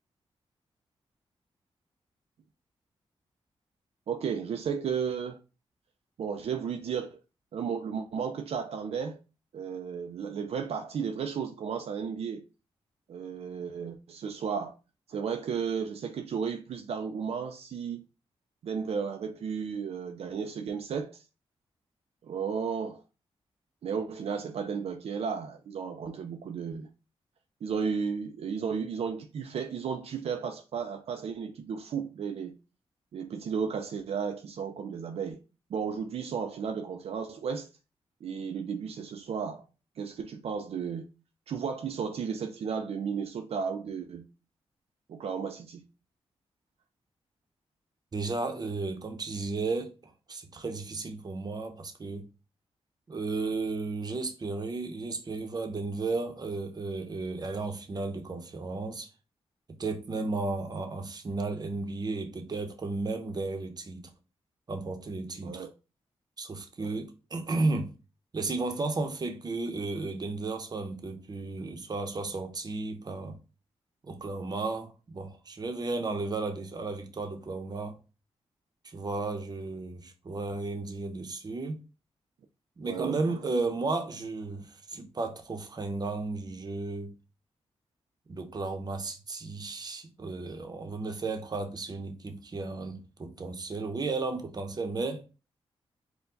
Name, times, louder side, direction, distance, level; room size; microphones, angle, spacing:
voice 1, 4.1-5.4 6.2-7.2 7.5-9.2 9.5-12.4 13.1-14.8 15.1-18.0 18.6-21.2 22.2-23.0 23.8-26.9 27.6-32.5 33.1-35.4 35.7-37.7 38.2-39.6 40.0-41.1 41.5-44.2 45.1-45.8 65.4-65.7 66.8-67.0 82.8-83.4, right 6 dB, 75° right, 0.4 m, -34 dB
voice 2, 48.1-49.9 50.3-52.3 53.1-59.1 59.8-64.1 64.7-65.7 66.4-67.9 68.3-73.4 74.0-78.0 78.9-81.8 82.8-87.1 88.3-95.2, right 3 dB, 40° right, 0.8 m, -34 dB
4.5 x 2.2 x 3.8 m
cardioid pair, 90°, 11 cm